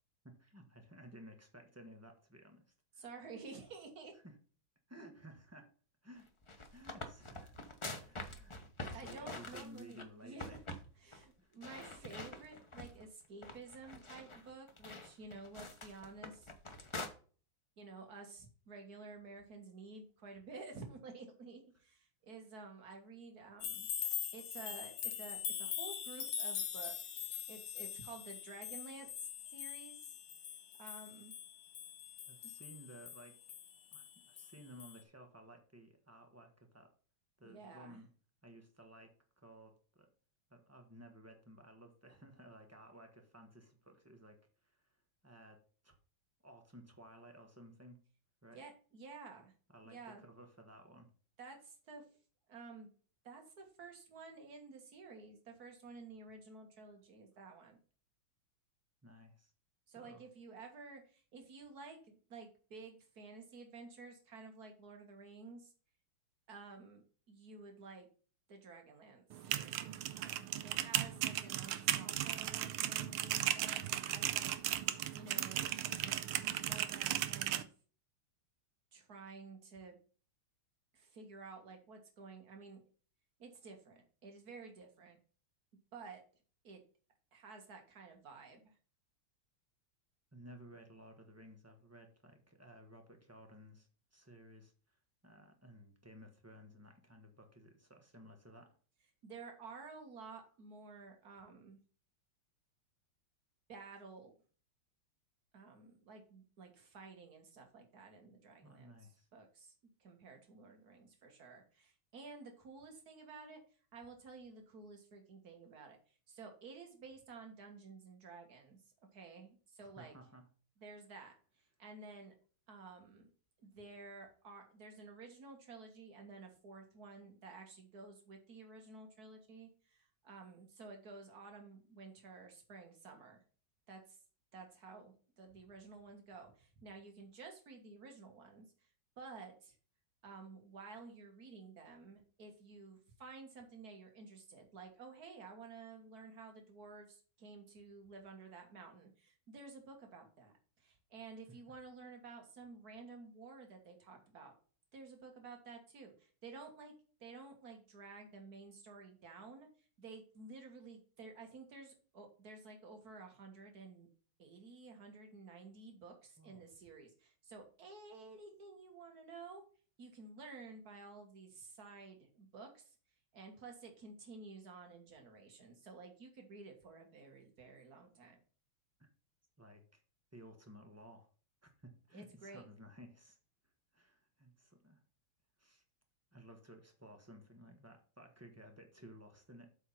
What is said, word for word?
I, I didn't expect any of that, to be honest. Sorry. I don't normally. Yeah. My favorite, like, escapism type book, which, you know, let's be honest, you know, us regular Americans need quite a bit lately, is um I read um it's a it's a it's a whole group of books. It's it's called the Dragonlance series. Um, I've seen the like I've seen them on the shelf. I like the artwork of that. The yeah. one I used to like called. I've never read them, but I love the, the like artwork of fantasy books. It was like uh, Autumn Twilight or something, right? Yeah, yeah. I like yeah. the cover for that one. That's the um, that's the first one in the series. The first one in the original trilogy is that one. Nice. So oh. like if you ever if you like like big fantasy adventures, kind of like Lord of the Rings, um, you would like the Dragonlance. It has like an ensemble, trying to figure out like what's going. I mean, it's different. It is very different, but it has that kind of vibe. I've never read Lord of the Rings. I've read like uh, Robert Jordan's series uh, and Game of Thrones and that kind of book. Is it sort of similar to that? There are a lot more um, battle, um, like like fighting and stuff like that in the Dragonlance oh, nice. books compared to Lord of the Rings for sure. And the coolest thing about it, I will tell you the coolest freaking thing about it. So it is based on Dungeons and Dragons, okay? So like there's that. And then um, there are there's an original trilogy and then a fourth one that actually goes with the original trilogy. Um, so it goes autumn, winter, spring, summer. That's that's how the, the original ones go. Now you can just read the original ones, but Um, while you're reading them, if you find something that you're interested, like, oh, hey, I want to learn how the dwarves came to live under that mountain, there's a book about that. And if you want to learn about some random war that they talked about, there's a book about that too. They don't like, they don't like drag the main story down. They literally, there, I think there's, oh, there's like over a hundred and eighty, one hundred ninety books oh. in the series. So anything you want to know, you can learn by all of these side books, and plus it continues on in generations. So like you could read it for a very, very long time. It's like the ultimate law. It's great. It sounds nice. It's, uh, I'd love to explore something like that, but I could get a bit too lost in it.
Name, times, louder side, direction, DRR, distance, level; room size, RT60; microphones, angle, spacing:
voice 1, 0.2-2.6 2.9-3.0 4.2-4.4 4.9-5.7 6.0-6.3 6.7-7.6 7.9-8.6 8.9-10.6 11.4-11.5 32.3-33.3 33.9-36.9 37.4-38.1 38.4-39.1 39.4-40.1 40.5-44.8 45.2-46.0 46.4-48.0 48.4-48.6 49.7-51.1 59.0-59.5 59.9-60.3 90.3-94.7 95.2-98.7 108.6-109.3 119.8-120.5 166.4-166.6 179.0-179.1 179.6-180.0 180.3-181.3 181.6-183.4 183.9-185.0 185.6-185.8 186.3-189.7, equal, 10° right, 4 dB, 1.0 m, -56 dB
voice 2, 3.0-4.1 8.9-10.6 11.0-16.5 17.8-23.9 24.3-30.0 30.8-31.3 32.4-32.5 37.4-38.0 48.5-49.5 49.8-50.2 51.4-52.1 52.5-52.9 53.2-57.8 59.9-65.7 66.5-68.1 68.5-74.5 75.1-77.7 78.9-80.0 80.9-82.8 83.4-85.2 85.9-86.2 86.6-86.8 87.3-88.8 99.2-101.8 103.7-104.3 105.5-108.9 109.3-109.7 110.0-113.6 113.9-116.0 116.3-118.8 119.1-120.2 120.8-121.3 121.8-122.3 122.7-123.3 123.6-133.4 133.9-134.2 134.5-138.9 139.2-139.8 140.2-154.5 154.9-156.9 157.2-159.7 160.0-164.1 164.4-169.6 170.0-172.9 173.3-178.4 182.1-182.6, right 4 dB, 45° right, 4 dB, 2.1 m, -53 dB
sound 1, 6.3-10.0 10.4-10.9 11.1-11.2 11.6-13.0 13.4-17.1, left 2 dB, 50° left, 0.3 m, -46 dB
sound 2, 23.6-34.6 34.8-35.0, left 9 dB, 75° left, 2.1 m, -42 dB
sound 3, 69.3-77.6, right 13 dB, 90° right, 1.5 m, -36 dB
8.2 x 4.7 x 5.6 m, 0.40 s
omnidirectional pair, 2.4 m